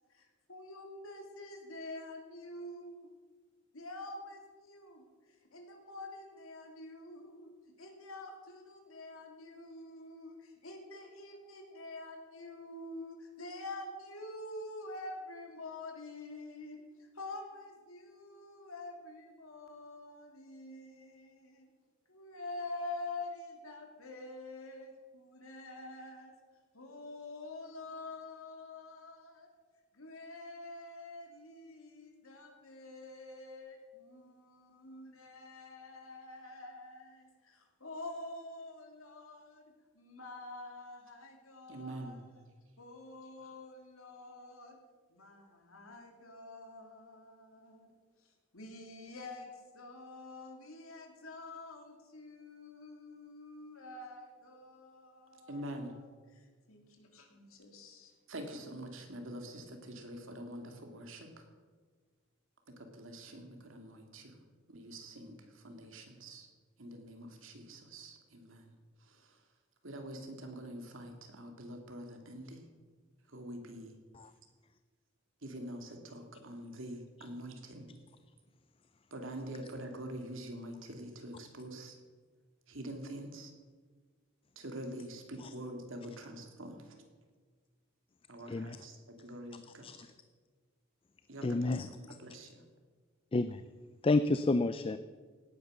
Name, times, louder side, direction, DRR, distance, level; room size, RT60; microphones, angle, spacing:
voice 1, 0.1-3.1 3.7-7.5 7.8-21.7 22.1-26.3 26.7-29.5 29.9-42.3 42.8-44.8 45.1-47.9 48.2-56.1 56.3-58.1, left 2 dB, 85° left, 3 dB, 2.9 m, -47 dB
voice 2, 41.7-42.2 55.5-56.0 58.3-61.5 62.8-66.5 66.8-68.7 69.0-69.5 69.8-72.6 73.3-74.0 75.4-78.0 79.1-82.0 82.7-83.5 84.6-87.0 88.3-90.0 91.3-91.8 92.1-92.6, right 1 dB, 65° right, 4 dB, 2.5 m, -45 dB
voice 3, 91.4-91.9 93.3-93.6 94.0-95.0, left 2 dB, 25° left, 12 dB, 0.4 m, -30 dB
17.0 x 9.6 x 6.5 m, 1.5 s
head